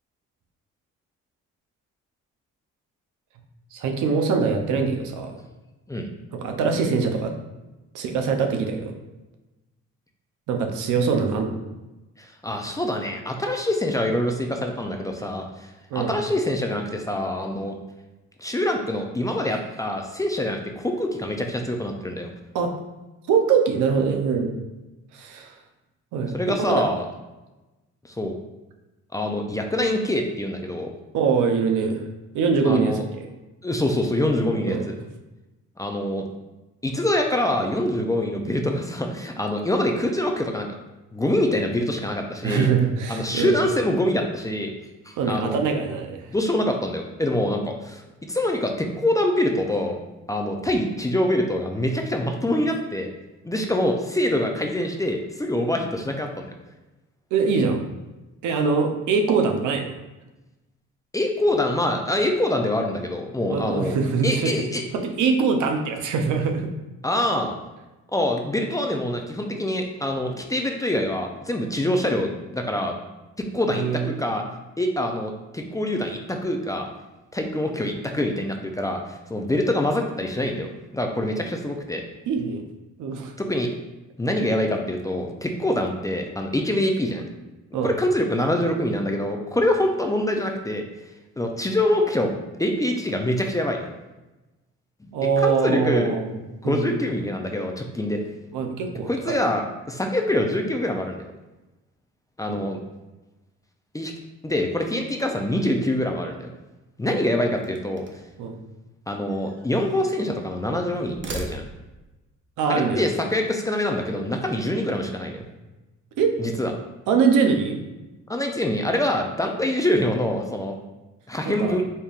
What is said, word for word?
最近モンスタンダーやってないんだけどさ、うん。なんか新しい戦車とか追加されたって聞いたけど、なんか強そうなのあんの？あ、そうだね。新しい戦車はいろいろ追加されたんだけどさ、うん。新しい戦車じゃなくてさ、あの、中ランクの今まであった戦車じゃなくて航空機がめちゃくちゃ強くなってるんだよ。あ、航空機なるほどね。うん。はい。それがどこまであるんだ？さ、そう、あの、薬ナインケー って言うんだけど、ああ、いるね。よんじゅうごミリのやつだっあの、け？そうそうそう、よんじゅうごミリのやつ。うん。あの、いつぞやからよんじゅうごミリのベルトがさ、あの、今まで空中ロックとかなんか、ゴミみたいなベルトしかなかったし、あの、集団うん。戦もゴミだったし、そうね、あの、当たんないからね。どうしようもなかったんだよ。え、でもなんか、いつの間にか鉄鋼弾ベルトと、あの、対地上ベルトがめちゃくちゃまともになって、で、しかも精度が改善して、すぐオーバーヒットしなくなったんだよ。え、いいじゃん。え、あの、栄光弾とかないの？栄光弾、まあ、あ栄光弾ではあるんだけど、もう、ああの、の、え、え、え、だって栄光弾ってやつ。ああ、ああ、ベルトはでもな基本的に、あの、規定ベルト以外は全部地上車両だから、鉄鋼弾一択うか、え、あの、鉄鋼榴弾一択か、対空目標一択みたいになってるから、そのベルトが混ざったりしないんだよ。だからこれめちゃくちゃすごくて、いいね。うん。特に何がやばいかっていうと、鉄鋼弾って、あの、エイチエムディーピー じゃん。これ貫通力ななじゅうろくミリなんだけど、これは本当は問題じゃなくて、あの地上目標 エーピーエイチディー がめちゃくちゃやばい。あえ、貫通力ごじゅうきゅうミリなんだけど、直近で。あ、あ、結構こいつ高いね。が作薬量 じゅうきゅうグラムあるんだよ。あの、で、これ ティーエヌティー 換算 にじゅうきゅうグラムあるんだよ。何がやばいかっていうと、うん。あの、よん号戦車とかのななじゅうミリってあるじゃん。あ、あれってあるね。作薬少なめなんだけど、中身 じゅうにグラム しかないのよ。え、実は。あんなに強いのに？あんなに強いのに、あれは団体重量の、その、破片分。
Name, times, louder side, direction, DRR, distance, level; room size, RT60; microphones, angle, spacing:
voice 1, 3.7-5.4 6.3-7.3 7.9-8.9 10.5-11.6 15.9-16.2 22.5-22.7 23.3-24.5 25.1-25.6 26.1-26.4 26.7-26.8 31.1-32.0 32.3-33.3 34.7-34.9 42.4-43.6 45.2-46.3 57.3-57.8 58.4-59.9 63.4-64.5 64.9-66.7 73.7-74.1 82.3-82.6 83.0-83.3 87.7-87.9 95.1-96.3 96.6-97.0 98.5-99.4 108.4-108.6 112.6-113.1 116.2-116.3 117.1-117.8 121.5-121.8, right 5 dB, 80° right, 4 dB, 0.6 m, -23 dB
voice 2, 12.2-17.7 18.4-22.3 26.3-27.0 28.0-28.3 29.1-30.9 32.7-33.0 33.6-34.9 35.8-36.2 36.8-40.7 41.1-42.7 43.1-44.7 45.1-45.6 46.3-48.0 48.3-50.0 50.3-53.1 53.4-56.5 61.1-64.0 64.2-64.8 67.0-67.5 68.1-72.9 73.5-74.4 74.8-76.9 77.3-80.7 80.9-82.0 83.4-83.7 84.2-87.2 87.8-90.8 91.4-92.3 92.6-93.9 95.0-95.1 95.4-96.1 96.6-98.2 99.1-101.3 102.4-102.8 103.9-104.1 104.4-106.5 107.0-108.0 109.1-111.6 112.7-115.4 116.4-116.7 118.3-120.8 121.3-121.8, left 1 dB, 10° left, 3 dB, 0.4 m, -25 dB
sound 1, 107.6-108.4 109.3-110.4 111.0-112.1, right 3 dB, 40° right, 0.6 m, -38 dB
4.3 x 3.4 x 2.4 m, 1.1 s
cardioid pair, 90°, 30 cm